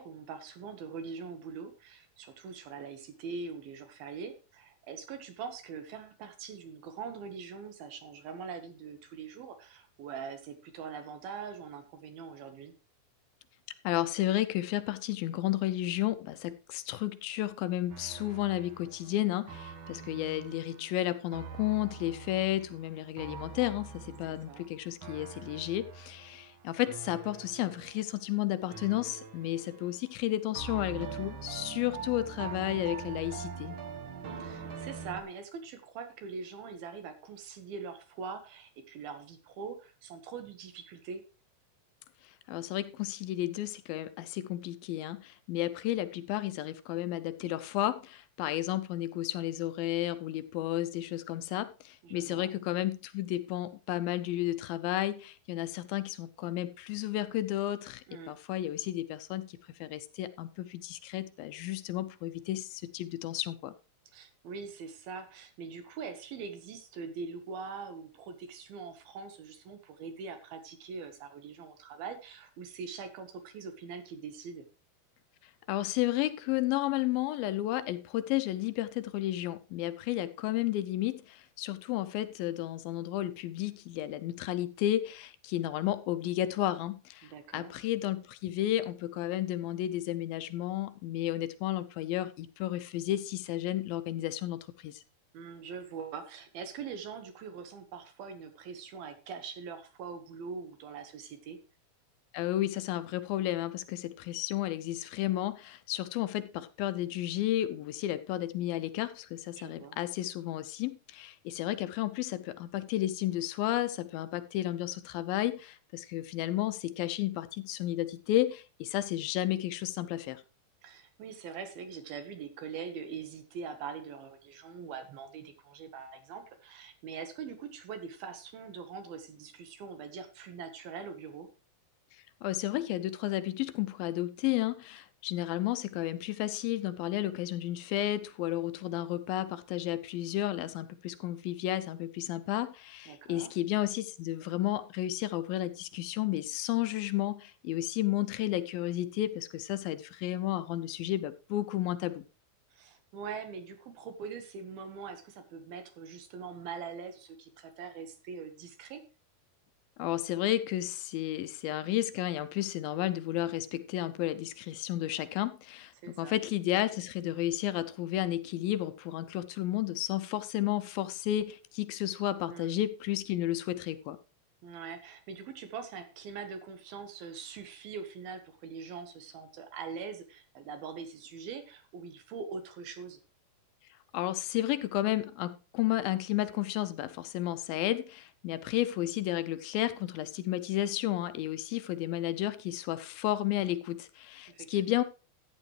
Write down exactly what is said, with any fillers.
On parle souvent de religion au boulot, surtout sur la laïcité ou les jours fériés. Est-ce que tu penses que faire partie d'une grande religion, ça change vraiment la vie de tous les jours? Ou euh, c'est plutôt un avantage ou un inconvénient aujourd'hui? Alors c'est vrai que faire partie d'une grande religion, bah, ça structure quand même souvent la vie quotidienne, hein, parce qu'il y a les rituels à prendre en compte, les fêtes ou même les règles alimentaires, hein, ça c'est pas C'est non plus ça. quelque chose qui est assez léger. Et en fait, ça apporte aussi un vrai sentiment d'appartenance, mais ça peut aussi créer des tensions malgré tout, surtout au travail avec la laïcité. C'est ça, mais est-ce que tu crois que les gens, ils arrivent à concilier leur foi et puis leur vie pro sans trop de difficultés? Alors c'est vrai que concilier les deux, c'est quand même assez compliqué, hein. Mais après, la plupart, ils arrivent quand même à adapter leur foi, par exemple en négociant les horaires ou les pauses, des choses comme ça. Mais Je c'est vrai vois. que quand même, tout dépend pas mal du lieu de travail. Il y en a certains qui sont quand même plus ouverts que d'autres. Et Hmm. parfois, il y a aussi des personnes qui préfèrent rester un peu plus discrètes, bah, justement pour éviter ce type de tension, quoi. Oui, c'est ça. Mais du coup, est-ce qu'il existe des lois ou protections en France justement pour aider à pratiquer euh, sa religion au travail, ou c'est chaque entreprise au final qui décide? Alors c'est vrai que normalement, la loi, elle protège la liberté de religion, mais après, il y a quand même des limites, surtout en fait euh, dans un endroit où le public, il y a la neutralité qui est normalement obligatoire, hein. D'accord. Après, dans le privé, on peut quand même demander des aménagements, mais honnêtement, l'employeur, il peut refuser si ça gêne l'organisation de l'entreprise. Hmm, je vois. Mais est-ce que les gens, du coup, ils ressentent parfois une pression à cacher leur foi au boulot ou dans la société? Ah oui, oui, ça c'est un vrai problème, hein, parce que cette pression, elle existe vraiment, surtout en fait par peur d'être jugé ou aussi la peur d'être mis à l'écart, parce que ça, ça Je arrive vois. assez souvent aussi. Et c'est vrai qu'après, en plus, ça peut impacter l'estime de soi, ça peut impacter l'ambiance au travail, parce que finalement, c'est cacher une partie de son identité, et ça, c'est jamais quelque chose de simple à faire. Oui, c'est vrai, c'est vrai que j'ai déjà vu des collègues hésiter à parler de leur religion ou à demander des congés, par exemple. Mais est-ce que du coup, tu vois des façons de rendre ces discussions, on va dire, plus naturelles au bureau? Oh, c'est vrai qu'il y a deux trois habitudes qu'on pourrait adopter, hein. Généralement, c'est quand même plus facile d'en parler à l'occasion d'une fête ou alors autour d'un repas partagé à plusieurs. Là, c'est un peu plus convivial, c'est un peu plus sympa. Et ce D'accord. qui est bien aussi, c'est de vraiment réussir à ouvrir la discussion, mais sans jugement et aussi montrer de la curiosité parce que ça, ça aide vraiment à rendre le sujet, bah, beaucoup moins tabou. Ouais, mais du coup, proposer ces moments, est-ce que ça peut mettre justement mal à l'aise ceux qui préfèrent rester euh, discrets? Alors c'est vrai que c'est c'est un risque, hein, et en plus, c'est normal de vouloir respecter un peu la discrétion de chacun. C'est Donc en ça. fait, l'idéal, ce serait de réussir à trouver un équilibre pour inclure tout le monde sans forcément forcer qui que ce soit à Hmm. partager plus qu'il ne le souhaiterait, quoi. Ouais. Mais du coup, tu penses qu'un climat de confiance euh, suffit au final pour que les gens se sentent à l'aise euh, d'aborder ces sujets, ou il faut autre chose? Alors c'est vrai que quand même un combat un climat de confiance, bah, forcément ça aide, mais après il faut aussi des règles claires contre la stigmatisation, hein, et aussi il faut des managers qui soient formés à l'écoute. Ce qui est bien, Effectivement.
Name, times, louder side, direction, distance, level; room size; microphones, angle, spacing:
voice 1, 0.0-12.7 24.5-24.7 31.0-31.3 34.4-41.2 52.0-52.5 58.1-58.3 64.1-74.6 87.2-87.7 95.3-101.6 109.6-110.0 120.8-131.5 143.1-143.5 152.7-159.0 166.0-166.4 172.5-172.8 174.6-183.2 194.5-194.7, right 5 dB, 80° right, 3.3 m, -43 dB
voice 2, 13.8-33.8 42.5-63.7 75.7-95.0 102.3-120.4 132.4-152.3 160.0-165.9 166.2-174.2 184.1-195.0, left 14 dB, 80° left, 2.4 m, -32 dB
sound 1, 17.9-28.4 28.7-30.1 30.5-35.2, right 6 dB, 60° right, 1.2 m, -44 dB
13.5 x 9.3 x 3.2 m
omnidirectional pair, 4.3 m